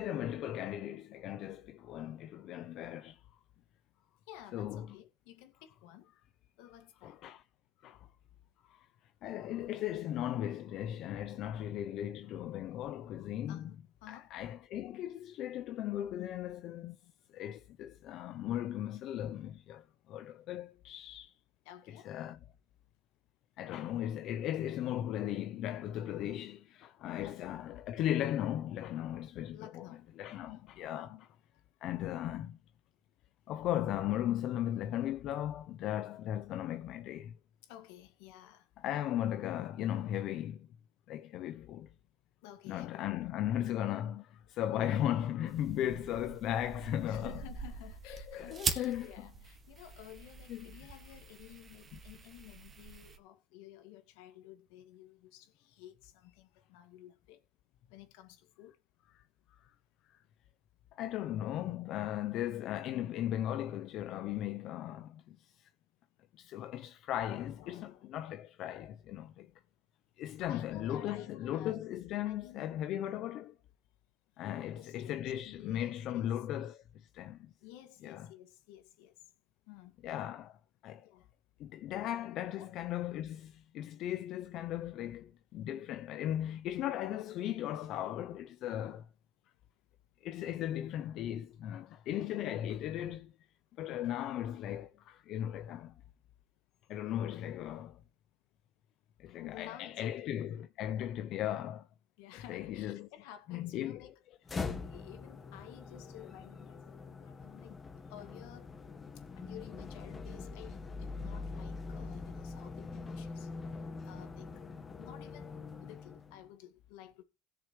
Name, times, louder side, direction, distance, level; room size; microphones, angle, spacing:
voice 1, 0.0-3.2 4.5-5.0 7.0-7.4 7.8-8.1 8.7-8.8 9.2-13.7 14.1-17.0 17.3-21.3 22.0-22.4 23.6-29.9 30.2-31.2 31.8-32.6 33.5-37.3 38.8-40.7 41.1-41.9 42.7-47.4 48.1-49.1 50.5-50.7 51.9-52.0 60.1-60.2 60.9-65.4 66.4-69.5 70.2-73.5 74.4-77.5 78.0-78.3 80.0-80.6 80.8-81.1 81.6-89.0 90.2-93.3 93.8-95.9 96.9-98.0 99.2-101.9 102.5-103.1 103.5-104.1, left 11 dB, 55° left, 0.6 m, -37 dB
voice 2, 4.3-6.1 6.6-7.2 13.5-13.7 14.0-14.3 21.7-22.1 27.2-27.3 29.5-30.0 30.4-30.7 31.1-31.3 37.7-38.7 42.4-43.3 47.1-57.4 57.9-58.7 67.6-68.1 70.4-71.8 72.2-72.8 74.4-76.4 77.6-79.1 79.7-79.9 81.0-81.3 81.9-82.7 88.7-88.9 99.4-100.7 102.2-104.1 104.8-107.8 108.1-108.7 109.4-113.5 114.0-114.5 115.0-115.5 115.8-117.2, left 13 dB, 80° left, 2.0 m, -53 dB
sound 1, 45.5-53.2, right 5 dB, 30° right, 1.7 m, -43 dB
sound 2, 104.5-116.5, left 4 dB, 25° left, 1.8 m, -43 dB
17.0 x 6.8 x 3.2 m
supercardioid pair, 115°, 0 cm